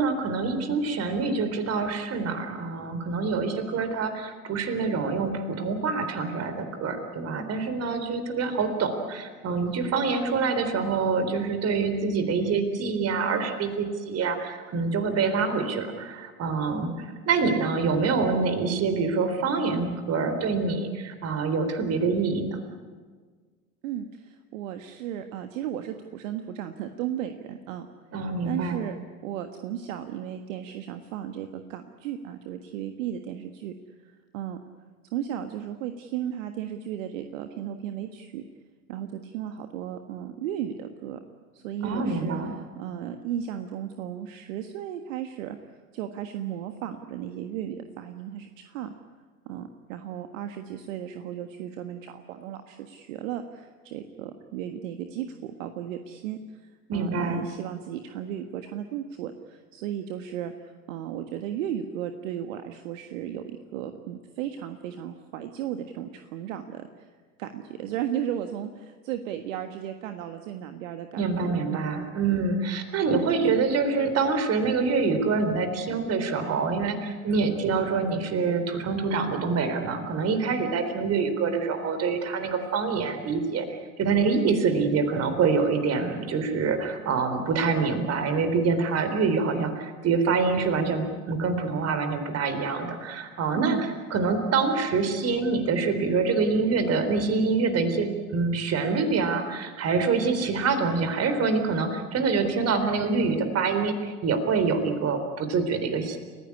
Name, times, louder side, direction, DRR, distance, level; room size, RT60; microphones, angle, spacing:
voice 1, 0.0-22.6 28.1-28.8 41.8-42.5 56.9-57.5 71.2-83.6 84.0-93.8 94.1-106.2, right 4 dB, 35° right, 8 dB, 3.9 m, -26 dB
voice 2, 23.8-27.9 28.4-28.9 29.2-33.7 34.0-34.6 35.1-38.4 38.9-41.2 41.5-42.4 42.7-45.6 45.9-48.9 49.4-67.0 67.4-71.9 93.5-93.8, right 10 dB, 55° right, 7 dB, 1.5 m, -35 dB
30.0 x 16.0 x 9.9 m, 1.5 s
figure-of-eight pair, 85°, 45 cm